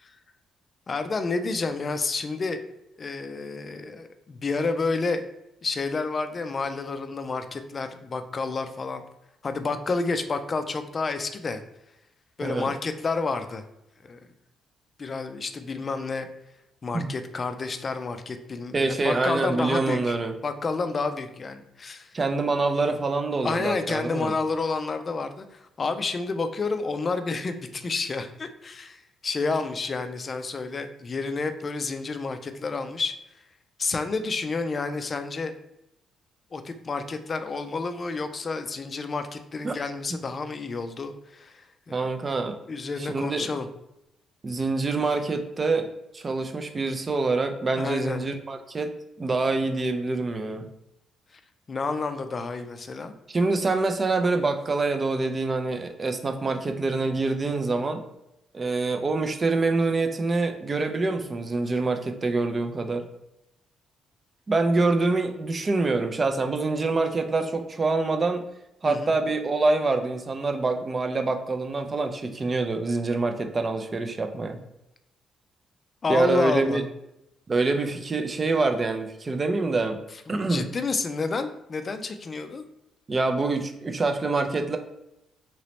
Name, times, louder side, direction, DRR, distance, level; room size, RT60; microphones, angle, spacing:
voice 1, 0.9-2.6 3.0-5.2 5.6-9.0 9.4-11.6 12.4-13.6 14.0-14.2 15.0-16.3 16.8-20.1 20.4-22.1 23.4-33.1 33.8-35.5 36.5-42.1 42.7-43.7 47.7-48.2 51.7-53.1 68.8-69.1 76.0-76.9 80.3-82.6, left 4 dB, 40° left, 8 dB, 0.3 m, -30 dB
voice 2, 12.4-12.7 16.9-17.1 18.7-20.3 22.1-24.3 39.6-39.7 41.9-42.6 43.1-43.5 44.4-45.9 46.1-48.9 49.2-50.7 53.3-58.0 58.5-63.0 64.5-68.5 68.8-74.6 76.1-76.8 77.5-80.0 80.3-80.7 83.1-84.8, right 3 dB, 30° right, 6 dB, 0.4 m, -25 dB
2.9 x 2.8 x 3.1 m, 0.85 s
cardioid pair, 90°, 0 cm